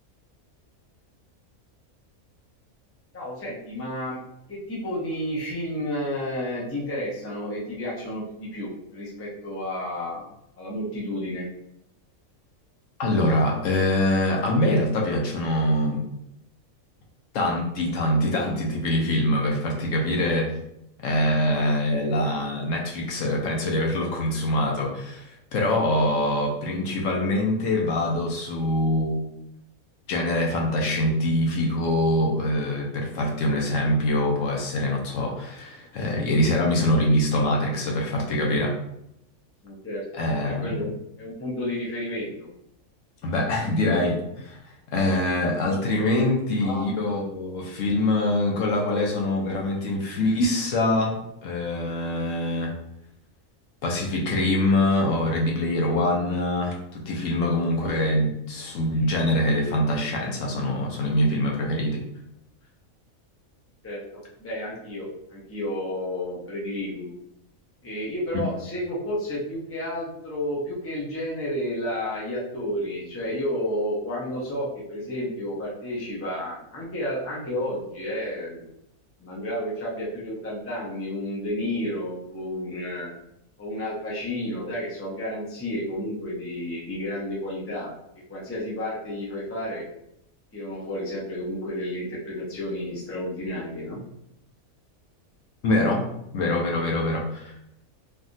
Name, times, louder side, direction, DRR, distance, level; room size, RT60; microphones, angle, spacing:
voice 1, 3.1-4.2 4.5-10.3 10.6-11.5 39.6-40.9 41.2-42.5 46.6-46.9 63.8-67.1 67.8-78.6 79.2-83.1 83.6-87.9 88.3-89.8 90.5-94.0, left 1 dB, 15° left, -6 dB, 0.5 m, -31 dB
voice 2, 13.0-16.1 17.3-20.5 21.0-29.3 30.1-38.8 40.2-40.9 43.2-44.6 44.9-52.7 53.8-62.0 68.3-68.4 95.6-96.0 96.3-97.5, left 1 dB, 70° left, 0 dB, 0.9 m, -24 dB
3.4 x 2.3 x 2.6 m, 0.79 s
omnidirectional pair, 1.5 m